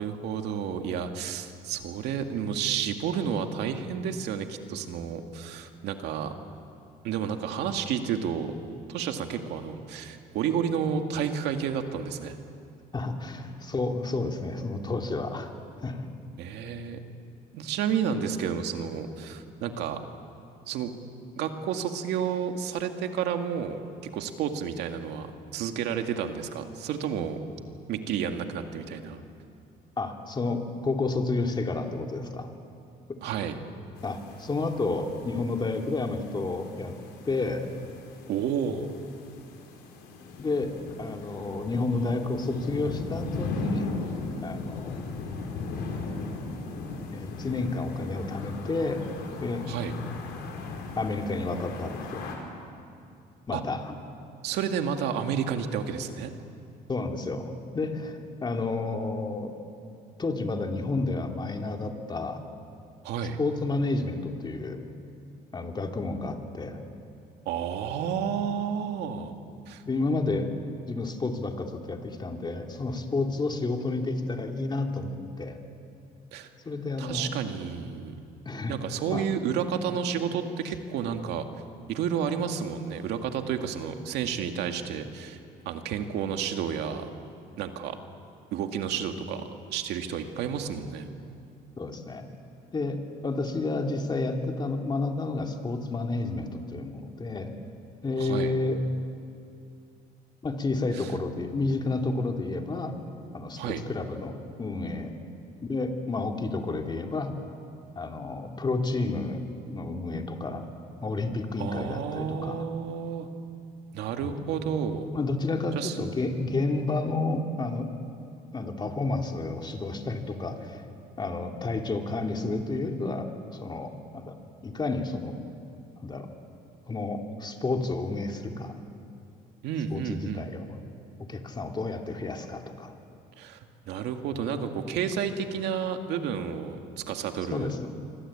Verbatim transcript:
なるほど。いや、それ、もう絞るのは大変ですよね、きっとその、なんか、でもなんか話聞いてると、トシヤさん結構あの、ゴリゴリの体育会系だったんですね。そう、そうですね、その当時は。えー、ちなみになんですけども、その、なんか、その、学校卒業されてからも結構スポーツみたいなのは続けられてたんですか？それとも、めっきりやんなくなってみたいな。あ、その高校卒業してからってことですか？はい。あ、その後、日本の大学でアメフトをやって、おお。で、あの、日本の大学を卒業した後に、あの、いちねんかんお金を貯めて、で、はい。アメリカに渡ったんですよ。また。あ、それでまたアメリカに行ったわけですね。そうなんですよ。で、あの、当時まだ日本ではマイナーだったはい。スポーツマネージメントっていうあの学問があって、ああ。で今まで自分スポーツばっかずっとやってきたんで、そのスポーツを仕事にできたらいいなと思って、それであの、確かに、なんかそまういう裏方の仕事って結構なんかいろいろありますもんね。裏方というかその選手に対してあの健康の指導やなんか動きの指導とかしてる人はいっぱいいますもんね。そうですね。で、私が実際やってたの、学んだのがスポーツマネージメントというもので、はい。で、まあ、小さいところで、身近なところで言えば、あのスポーはい。ツクラブの運営で、まあ、大きいところで言えば、あのプロチームの運営とか、まあオリンピック委員会であったりとか、ああ、なるほまあ、ど。どちらかじゃあ、というと、すげ現場の、あの、なんだ、パフォーマンスを指導したりとか、あの体調を管理するというよりは、その、なんだ、いかにその、なんだろう、このスポーツを運営するか、うんうんうスポーツ自体を、ん。お客さんをどうやって増やすかとか、なるほど。なんかこう経済的な部分を司るそうです。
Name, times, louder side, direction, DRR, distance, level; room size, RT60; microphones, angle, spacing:
voice 1, 0.0-6.3 7.0-8.5 8.9-12.4 16.4-17.0 17.5-20.0 20.7-20.9 21.4-27.4 27.9-29.2 33.2-33.6 38.3-38.9 49.7-49.9 53.5-53.6 54.4-56.3 63.0-63.4 67.5-69.3 69.7-69.8 76.3-76.5 77.0-78.2 78.7-81.4 81.9-85.4 85.7-87.1 87.6-88.0 88.5-89.4 89.7-91.1 98.2-98.5 100.9-101.1 103.6-103.8 111.6-113.3 113.9-115.1 115.8-116.1 129.6-130.5 133.4-137.7, right 7 dB, 85° right, 5 dB, 2.2 m, -31 dB
voice 2, 12.9-15.5 15.8-16.1 30.0-32.5 33.1-33.2 34.0-37.0 37.2-37.7 40.4-40.7 41.0-43.9 44.4-45.0 47.1-49.0 49.4-49.6 51.0-52.3 53.5-53.9 56.9-59.5 60.2-62.4 63.4-64.8 65.5-66.8 69.8-70.5 70.9-75.6 76.6-77.3 78.4-78.8 79.1-79.2 91.8-92.2 92.7-97.5 98.0-98.8 100.4-102.9 103.3-105.1 105.7-107.3 107.9-110.7 111.0-112.7 114.2-114.3 115.1-117.9 118.5-120.8 121.2-124.3 124.6-125.3 126.0-126.3 126.9-128.7 129.9-130.6 131.3-132.9 137.5-137.9, left 3 dB, 25° left, 3 dB, 3.0 m, -30 dB
sound 1, 34.0-52.4, left 3 dB, 90° left, 4.9 m, -38 dB
26.5 x 24.5 x 8.8 m, 2.5 s
cardioid pair, 110°, 17 cm